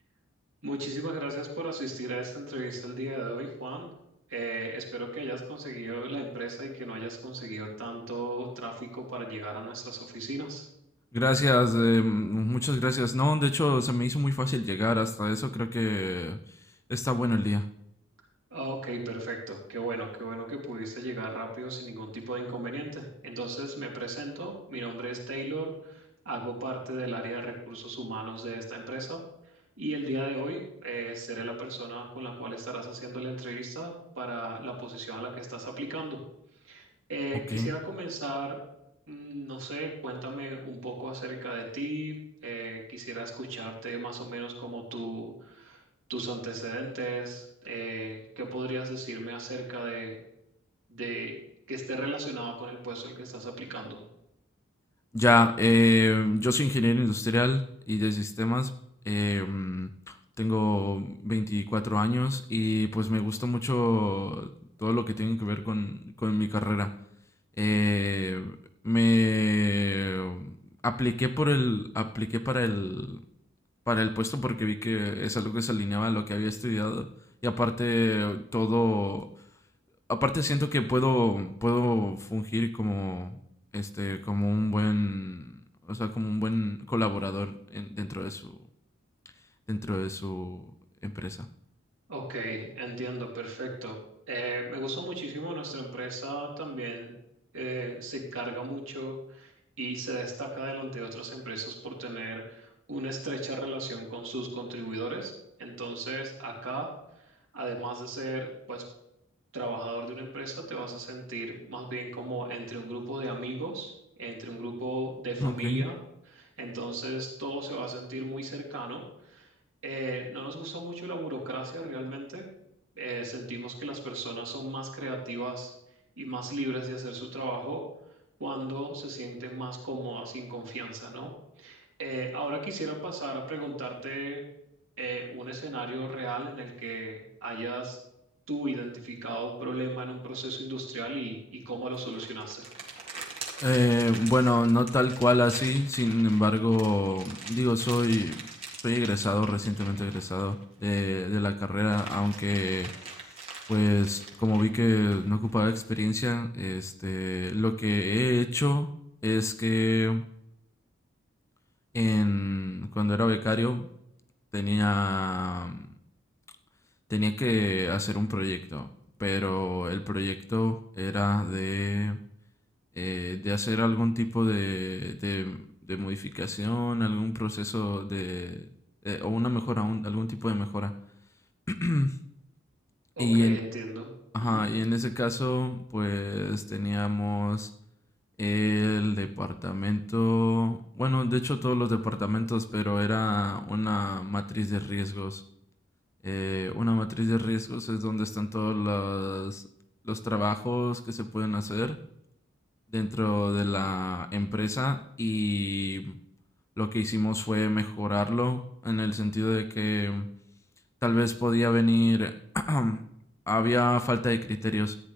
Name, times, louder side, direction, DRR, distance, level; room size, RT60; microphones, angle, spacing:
voice 1, 0.6-3.9 4.3-10.6 18.5-29.2 29.8-36.2 36.6-38.6 39.1-42.1 42.4-45.8 46.1-50.2 50.9-51.4 51.7-54.0 92.1-94.0 94.3-97.1 97.5-99.5 99.8-105.3 105.6-106.9 107.5-108.8 109.5-113.9 114.2-116.0 116.2-119.5 119.8-122.5 123.0-125.7 126.2-127.8 128.4-131.3 131.6-134.4 135.0-138.0 138.5-142.7 183.2-184.1 184.4-184.7, right 2 dB, 80° right, -1 dB, 2.9 m, -36 dB
voice 2, 11.1-16.6 16.9-17.7 37.5-37.7 55.1-58.7 59.1-64.5 64.8-66.9 67.6-68.6 68.8-70.5 70.8-73.2 73.9-77.1 77.4-79.3 80.1-83.4 83.7-85.6 85.9-88.6 89.7-90.6 91.0-91.5 115.4-115.9 143.6-148.4 148.7-153.1 153.7-158.9 159.2-160.2 161.9-163.9 164.5-165.9 167.1-168.9 169.2-172.2 173.0-175.6 175.8-178.7 179.0-180.9 181.7-182.2 183.2-183.6 184.3-187.7 188.4-195.4 196.2-199.6 200.0-202.0 202.9-206.2 206.8-210.3 211.0-213.0 213.5-215.0, left 1 dB, 15° left, 10 dB, 0.4 m, -27 dB
sound 1, 141.9-151.2 151.6-155.7, right 4 dB, 30° right, 1.8 m, -43 dB
13.5 x 9.6 x 3.3 m, 0.81 s
head